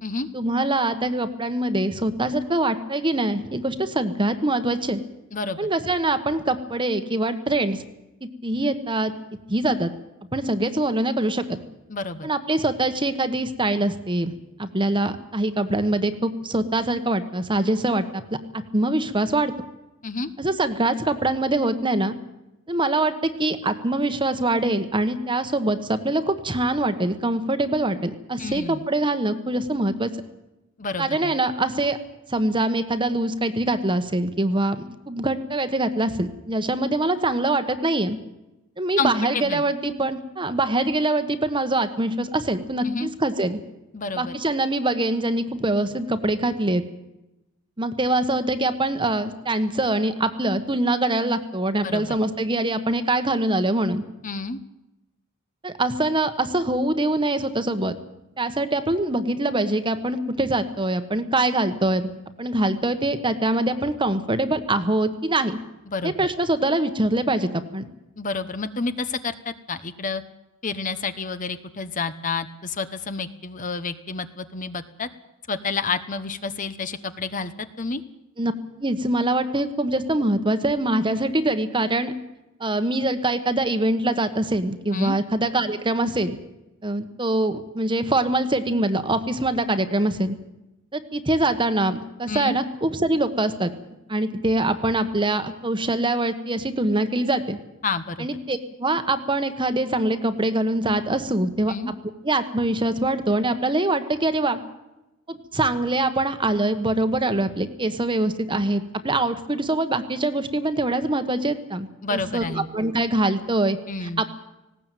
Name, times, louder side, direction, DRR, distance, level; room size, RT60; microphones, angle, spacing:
voice 1, 0.3-5.0 5.6-7.8 8.4-9.1 9.5-9.9 10.3-11.6 12.2-14.3 14.6-19.5 20.4-22.2 22.7-30.1 31.0-32.0 32.3-38.2 38.8-43.6 44.2-46.8 47.8-54.0 55.6-57.9 58.4-62.1 62.4-65.6 66.0-67.9 78.4-78.5 78.8-82.1 82.6-86.4 86.8-90.3 90.9-93.7 94.1-97.6 98.2-101.9 102.2-104.6 105.3-114.3, right 2 dB, 20° right, 10 dB, 1.3 m, -24 dB
voice 2, 11.9-12.3 20.0-20.3 28.4-28.8 30.8-31.3 39.0-39.6 42.8-43.1 43.9-44.3 51.8-52.2 54.2-54.6 65.9-66.1 68.2-70.2 70.6-75.1 75.5-78.0 84.9-85.2 92.3-92.6 97.8-98.3 101.7-101.9 112.0-112.7 113.9-114.2, left 4 dB, 35° left, 11 dB, 1.0 m, -29 dB
19.0 x 17.0 x 9.2 m, 0.95 s
head